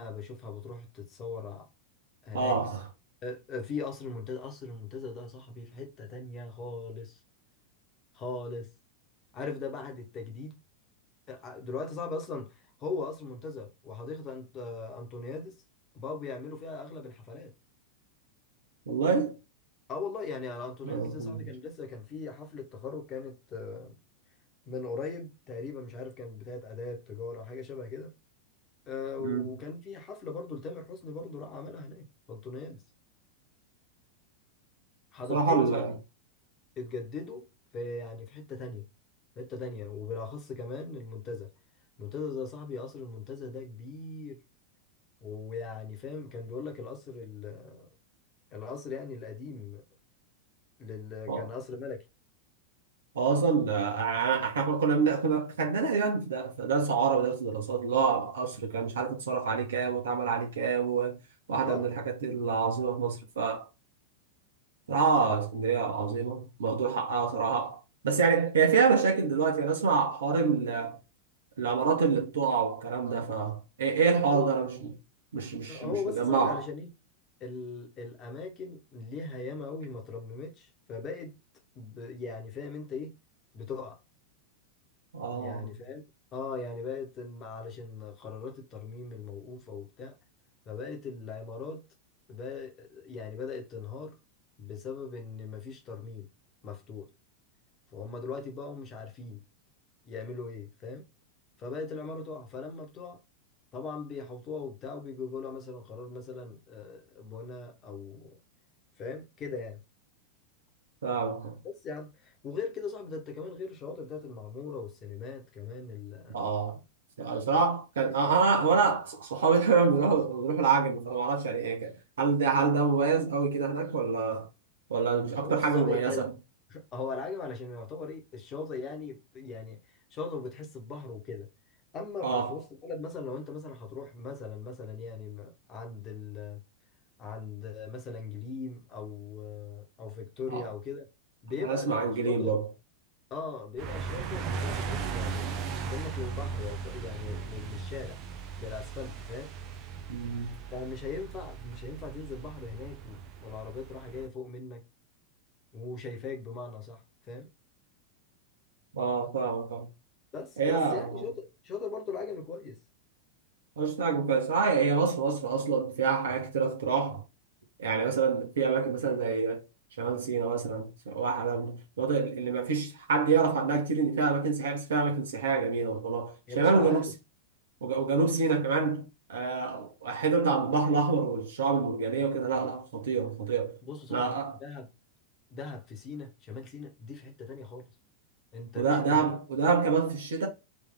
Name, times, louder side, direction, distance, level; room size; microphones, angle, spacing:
voice 1, 0.0-1.7 2.2-2.6 3.2-7.2 8.1-8.7 9.3-10.6 11.3-15.6 15.9-17.5 19.9-24.0 24.7-28.1 28.9-32.8 35.1-35.9 36.8-38.9 39.3-41.5 42.0-44.4 45.2-47.9 48.5-49.8 50.8-52.0 61.6-61.9 74.1-74.5 75.7-76.9 77.4-81.3 81.7-83.2 83.5-84.0 85.3-86.0 86.3-90.2 90.6-91.9 92.3-94.2 94.6-96.3 96.6-97.1 97.9-99.4 100.1-101.0 101.6-103.2 103.7-108.4 109.0-109.8 111.6-116.4 125.4-126.3 126.7-129.8 130.1-131.5 131.9-136.6 137.2-141.1 141.4-142.6 143.3-145.5 145.8-148.2 148.6-149.5 150.7-154.8 155.7-157.5 160.3-162.8 176.5-177.1 183.8-184.9 185.5-187.9 188.5-189.2, left 4 dB, 30° left, 1.5 m, -39 dB
voice 2, 2.3-2.8 18.9-19.3 20.8-21.4 29.2-29.5 35.3-35.9 51.3-51.4 53.1-61.2 61.5-63.7 64.9-67.8 68.0-71.0 71.6-74.9 75.3-76.6 85.1-85.7 111.0-111.6 116.3-116.8 117.2-124.5 124.9-126.3 132.2-132.5 140.5-140.6 141.6-142.7 150.1-150.5 158.9-159.9 160.6-161.2 163.8-167.2 167.8-169.6 170.0-177.1 177.8-179.0 179.3-183.7 184.1-184.6 188.8-190.5, right 5 dB, 65° right, 1.6 m, -27 dB
sound 1, 143.8-154.3, right 5 dB, 35° right, 0.9 m, -37 dB
3.9 x 3.4 x 3.7 m
figure-of-eight pair, 90°, 0 cm